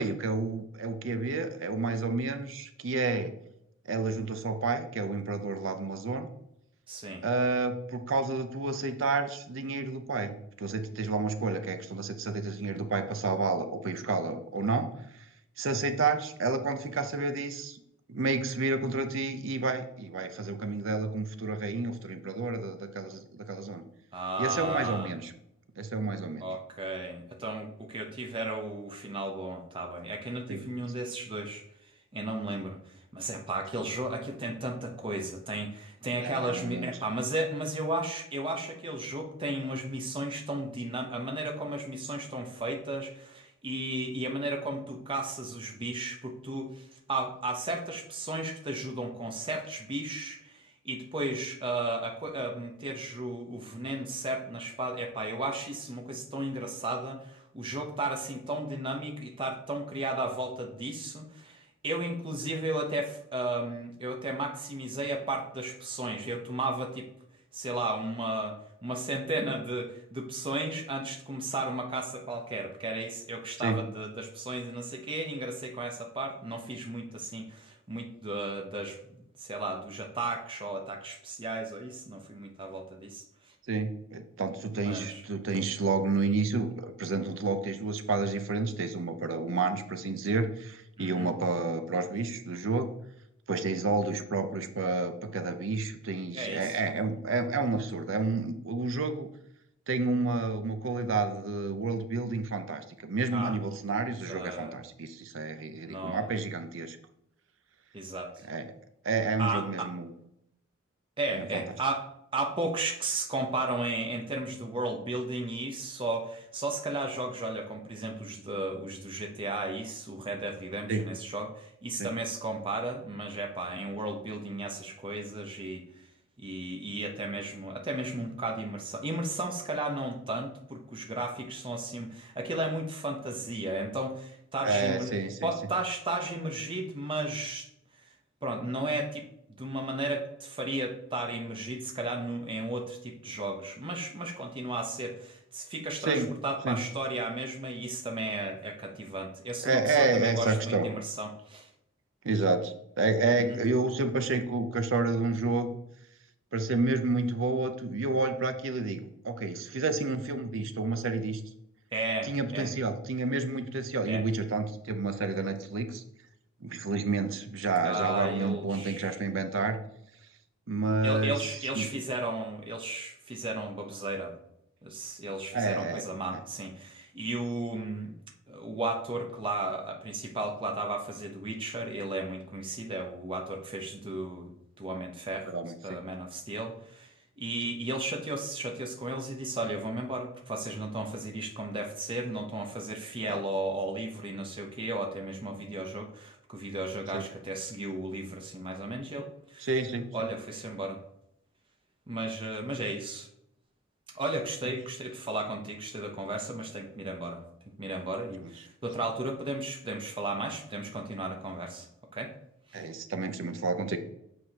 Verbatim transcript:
que é o, é o Q B, é o mais ou menos, que é ela junta-se ao pai, que é o imperador lá de uma zona, Sim. uh, por causa de tu aceitares dinheiro do pai. Tu aceitas, tens lá uma escolha, que é a questão de se aceitas dinheiro do pai para salvá-la ou para ir buscá-la ou não. Se aceitares, ela quando ficar a saber disso, meio que se vira contra ti e vai, e vai fazer o caminho dela como futura rainha ou futura imperadora da, daquela, daquela zona. Ah. E esse é o mais ou menos. Esse é o mais ou menos. Ok. Então o que eu tive era o final bom, tá bem. É que eu não tive nenhum desses dois. Eu não me lembro. Mas é pá, aquele jogo, aquilo tem tanta coisa. Tem, tem aquelas. É pá, mas, é, mas eu acho eu acho aquele jogo tem umas missões tão dinâmicas. A maneira como as missões estão feitas. E, e a maneira como tu caças os bichos, porque tu, há, há certas pessoas que te ajudam com certos bichos e depois uh, a, a meteres o, o veneno certo na espada. Epá, eu acho isso uma coisa tão engraçada, o jogo estar assim tão dinâmico e estar tão criado à volta disso. Eu inclusive eu até, um, eu até maximizei a parte das poções, eu tomava tipo, sei lá, uma, uma centena de, de poções antes de começar uma caça qualquer, porque era isso, eu gostava de, das poções e não sei o quê, engracei com essa parte, não fiz muito assim, muito de, das, sei lá, dos ataques ou ataques especiais ou isso, não fui muito à volta disso. Sim, tanto tu tens, Mas... tu tens logo no início, apresentam-te logo, tens duas espadas diferentes, tens uma para humanos, por assim dizer, e uma para, para os bichos do jogo. Depois tens olhos próprios para, para cada bicho, tens, é, é, é, é, é um absurdo. É um, o jogo tem uma, uma qualidade de world building fantástica. Mesmo ah, a nível de cenários, o jogo é, é fantástico. Isso, isso é ridículo. Não. O mapa é gigantesco. Exato. É, é, é um ah, jogo mesmo. É, é, é há, há poucos que se comparam em, em termos de world building e isso, só, só se calhar jogos, olha, como por exemplo os, de, os do G T A, isso, o Red Dead Redemption, nesse jogo, isso Sim. também se compara, mas é pá, em world building essas coisas e, e, e até, mesmo, até mesmo um bocado de imersão. Imersão se calhar não tanto, porque os gráficos são assim, aquilo é muito fantasia, então estás, é, sim, sim, pode, sim. estás, estás imergido, mas pronto, não é tipo de uma maneira que te faria estar imergido, se calhar no, em outro tipo de jogos, mas, mas continua a ser, se ficas transportado sim, para sim. a história à mesma, e isso também é, é cativante. Eu sou uma pessoa é, também é gosto muito de imersão. Exato. É, é, eu sempre achei que, que a história de um jogo, para ser mesmo muito boa, e eu olho para aquilo e digo, ok, se fizessem um filme disto ou uma série disto, é, tinha potencial, é. tinha mesmo muito potencial. É. E o Witcher tanto teve uma série da Netflix. Infelizmente já, ah, já agora eles... um ponto em que já estou a inventar, mas... Eles, eles fizeram, eles fizeram baboseira, eles fizeram é, coisa má, é. sim. E o, o ator que lá, a principal que lá estava a fazer do Witcher, ele é muito conhecido, é o ator que fez do, do Homem de Ferro, da Man of Steel, e, e ele chateou-se, chateou-se com eles e disse, olha, eu vou-me embora, porque vocês não estão a fazer isto como deve de ser, não estão a fazer fiel ao, ao livro e não sei o quê, ou até mesmo ao videojogo, que o videojogo sim. acho que até seguiu o livro assim mais ou menos, ele sim, sim, olha, foi-se embora. Mas, mas é isso. Olha, gostei, gostei de falar contigo, gostei da conversa, mas tenho que me ir embora. Tenho que me ir embora e de outra altura podemos, podemos falar mais, podemos continuar a conversa, ok? É isso, também gostei muito de falar contigo.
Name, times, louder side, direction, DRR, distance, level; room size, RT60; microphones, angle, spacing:
voice 1, 0.0-3.3 3.9-6.3 7.2-14.9 15.6-17.8 18.1-23.8 24.4-25.3 25.8-26.4 30.5-30.7 32.5-32.6 36.2-36.9 73.6-73.8 83.7-92.9 93.5-99.3 99.9-107.0 108.5-108.7 109.0-110.1 111.3-111.6 120.9-121.1 122.0-122.1 134.6-135.5 146.0-146.3 146.6-146.8 149.6-150.9 152.2-155.8 156.5-161.4 162.2-166.0 166.6-169.8 170.7-171.3 171.7-171.9 175.5-176.0 176.3-176.4 185.5-186.0 193.3-193.4 197.1-197.3 199.6-200.1 208.4-208.5 212.7-214.0, right 3 dB, 70° right, 9 dB, 0.6 m, -30 dB
voice 2, 6.9-7.2 24.1-25.1 26.4-31.6 32.1-32.8 33.1-67.1 67.5-83.2 84.7-85.2 91.0-91.3 96.3-96.8 103.3-103.6 104.3-104.8 105.9-106.3 107.9-108.3 109.4-109.9 111.2-125.8 126.4-135.1 135.4-137.7 138.4-139.2 139.6-151.7 153.5-153.6 161.9-162.7 164.1-164.2 167.8-169.2 171.0-174.3 174.8-178.1 178.5-184.5 184.8-185.5 185.8-199.7 200.1-201.0 202.1-203.3 204.1-207.4 207.8-211.9 212.1-212.3 212.7-212.8, right 2 dB, 25° right, 3 dB, 0.8 m, -34 dB
8.0 x 4.8 x 2.9 m, 0.77 s
head